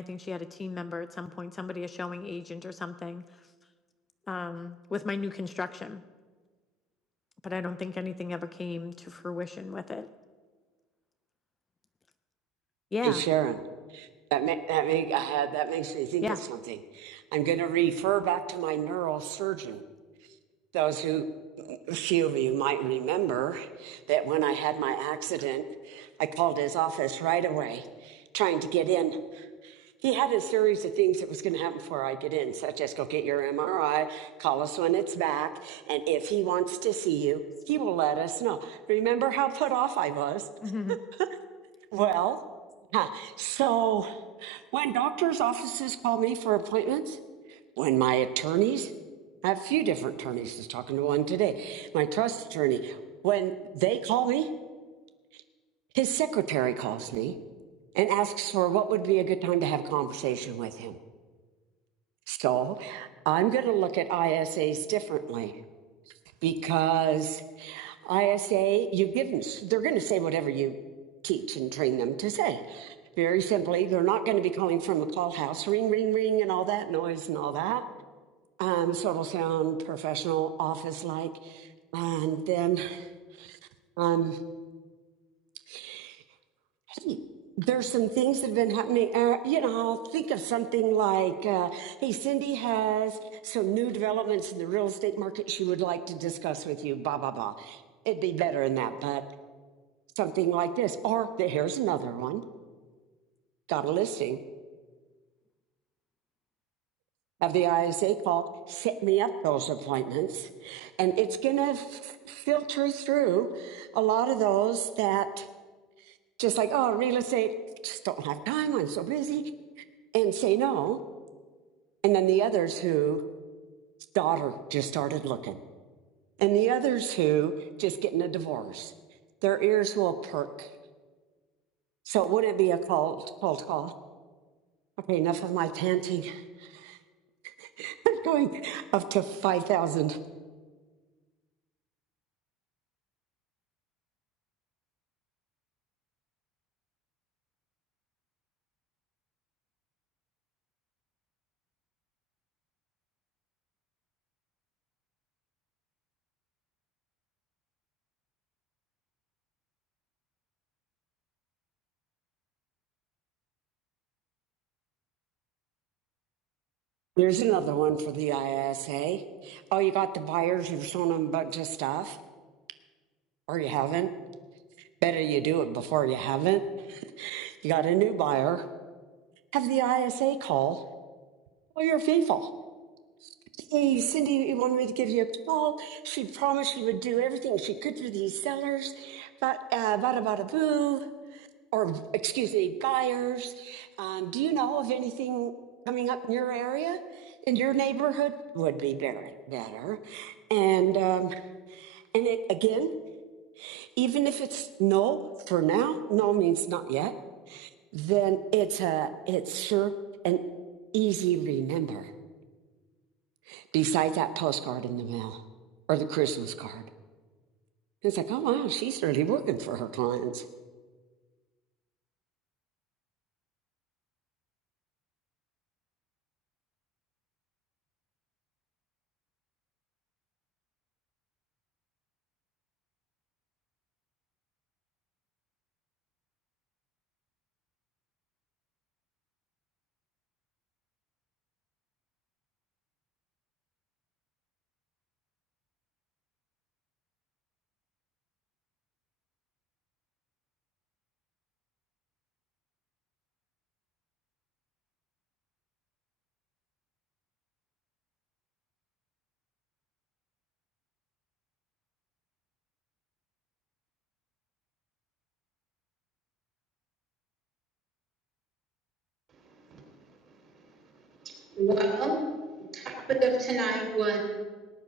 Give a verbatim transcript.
I think she had a team member at some point, somebody, a showing agent or something, um, with my new construction. But I don't think anything ever came to fruition with it. Yeah. Hey, Sharon, that, ma that, make, I had, that makes me think yeah. of something. I'm going to refer back to my neurosurgeon. Those who, a few of you might remember that when I had my accident, I called his office right away, trying to get in. He had a series of things that was going to happen before I get in, such as go get your M R I, call us when it's back, and if he wants to see you, he will let us know. Remember how put off I was? Mm-hmm. Well, huh. so when doctors' offices call me for appointments, when my attorneys, I have a few different attorneys, I was talking to one today, my trust attorney, when they call me, his secretary calls me and asks for what would be a good time to have a conversation with him. So I'm going to look at I S As differently, because I S A, you give them, they're going to say whatever you teach and train them to say. Very simply, they're not going to be calling from a call house, ring, ring, ring, and all that noise and all that. Um, so it'll sound professional, office-like. And then um, there's some things that have been happening. Uh, you know, I'll think of something like, uh, hey, Cindy has some new developments in the real estate market she would like to discuss with you, blah, blah, blah. It'd be better than that, but something like this. Or here's another one. Got a listing. Have the I S A call, set me up those appointments, and it's going to filter through a lot of those that just like, oh, real estate, just don't have time, I'm so busy, and say no. And then the others whose daughter just started looking, and the others who just getting a divorce, their ears will perk. So it wouldn't be a cold, cold call. Okay, enough of my panting. I'm going up to five thousand. Here's another one for the I S A. Oh, you got the buyers, you've shown them a bunch of stuff, or you haven't. Better you do it before you haven't. You got a new buyer. Have the I S A call. Oh, you're faithful. Hey, Cindy wanted me to give you a call. She promised she would do everything she could for these sellers, but uh, bada bada boo, or excuse me, buyers. Um, do you know of anything coming up in your area, in your neighborhood? Would be better, better. And um, and it again, even if it's no for now, no means not yet, then it's a it's sure an easy remember. Besides that postcard in the mail or the Christmas card, it's like, oh wow, she's really working for her clients. Well, the topic of tonight was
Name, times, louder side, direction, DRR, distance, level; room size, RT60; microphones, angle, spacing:
voice 1, 0.0-3.4 4.3-6.0 7.4-10.1 12.9-13.2 16.2-16.4 40.6-41.0, left 4 dB, 15° left, 12 dB, 0.3 m, -35 dB
voice 2, 13.0-13.6 13.9-19.8 20.7-21.3 21.6-26.1 26.4-29.7 30.0-37.4 37.7-40.4 41.9-42.4 42.9-47.2 47.5-48.9 49.4-53.0 53.2-54.5 55.9-57.3 57.9-61.0 62.3-65.6 66.4-70.7 71.2-77.8 78.6-83.1 83.4-83.6 84.0-84.4 85.7-86.2 86.9-87.2 87.6-97.8 98.1-99.2 100.2-102.4 103.7-104.4 107.4-115.5 116.4-117.5 117.8-119.4 120.1-121.0 122.0-123.2 124.1-125.6 126.4-127.5 127.8-128.9 129.4-130.7 132.1-133.9 135.1-137.0 137.6-140.2 167.2-172.2 173.5-174.1 175.0-178.6 179.5-180.8 181.8-182.5 183.2-183.3 183.7-191.1 191.3-191.5 191.7-195.5 195.9-201.4 201.7-202.9 203.6-205.2 205.5-207.1 207.5-209.9 210.2-210.4 210.9-212.1 213.5-215.4 215.9-216.8 218.0-220.4, right 12 dB, 90° right, 12 dB, 0.7 m, -28 dB
voice 3, 271.5-272.2 272.7-274.2, right 3 dB, 30° right, 2 dB, 3.0 m, -27 dB
19.0 x 9.4 x 6.4 m, 1.4 s
cardioid pair, 180°, 0 cm